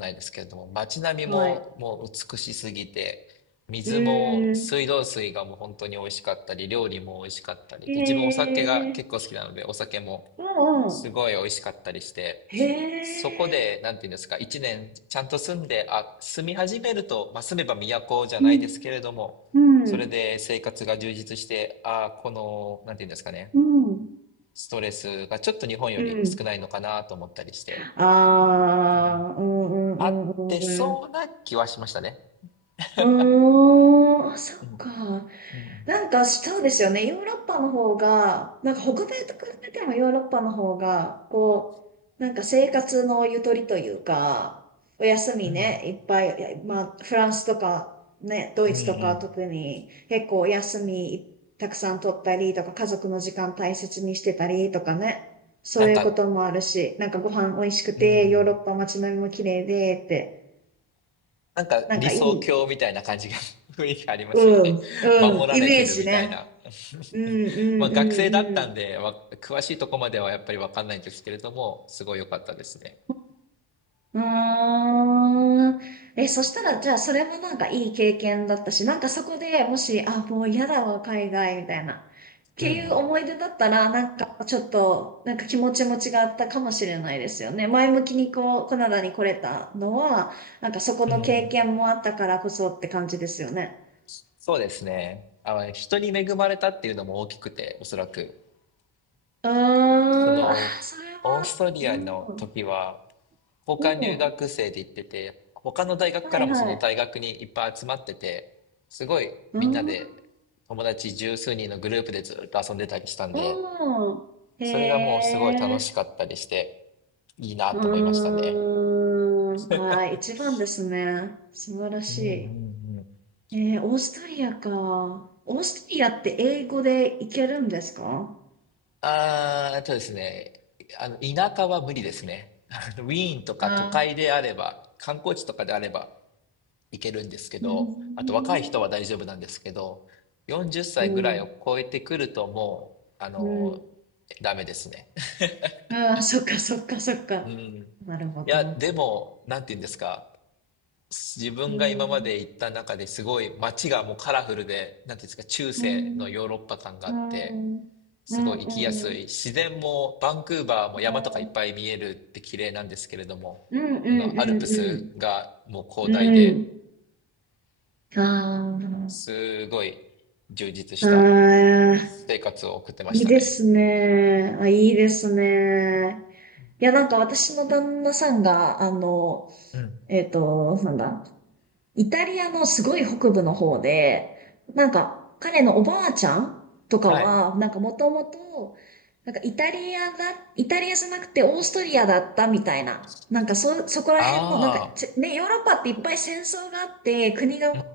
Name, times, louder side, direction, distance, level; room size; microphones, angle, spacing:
voice 1, 0.0-3.2 3.7-10.2 10.9-12.6 13.0-18.6 18.8-19.3 19.9-23.5 24.6-27.8 30.0-30.1 30.5-32.1 32.8-33.1 34.6-34.8 35.5-35.8 45.5-45.7 48.7-49.2 55.8-56.1 58.0-58.4 61.6-64.6 64.9-69.1 69.4-72.9 82.6-83.0 91.1-91.5 94.1-98.3 100.3-100.7 101.2-103.0 103.7-104.8 105.1-105.3 105.8-108.4 108.9-109.3 109.6-110.1 110.7-113.6 114.6-116.7 117.4-118.5 119.7-120.0 120.4-120.6 122.1-123.0 129.0-130.5 130.9-132.4 132.7-136.1 137.0-137.9 138.3-140.0 140.5-142.9 143.2-143.8 144.4-145.7 147.4-147.9 148.5-150.2 151.1-157.5 158.3-162.2 162.4-163.6 164.1-166.5 169.1-170.0 170.5-171.2 172.3-173.5 176.6-176.7 179.7-179.9 187.1-187.3 194.2-194.9 197.7-197.8, left 11 dB, 60° left, 0.7 m, -28 dB
voice 2, 3.9-4.7 7.9-9.0 10.4-11.1 12.5-13.5 18.4-18.6 19.5-20.1 23.5-24.1 26.0-26.4 27.7-30.9 33.0-41.7 42.2-44.6 45.0-47.9 48.2-51.2 51.6-55.2 55.6-60.3 61.9-62.4 64.3-66.3 67.1-68.6 74.1-93.7 99.4-101.5 101.9-102.3 103.8-104.2 106.2-106.8 109.5-109.9 113.3-114.2 114.6-115.8 117.7-122.5 123.5-128.3 133.6-134.0 137.6-138.6 141.0-141.4 143.4-143.8 145.9-147.5 148.0-148.7 151.7-152.1 155.8-156.3 157.1-157.8 158.3-159.1 161.0-161.5 163.7-165.0 166.0-166.6 168.1-169.2 171.0-172.1 173.1-176.5 176.8-179.7 180.1-181.3 182.0-184.3 184.7-186.6 186.9-188.7 189.3-193.1 193.3-197.8, right 3 dB, 20° right, 0.4 m, -22 dB
12.0 x 8.8 x 8.4 m
wide cardioid pair, 145°, 44 cm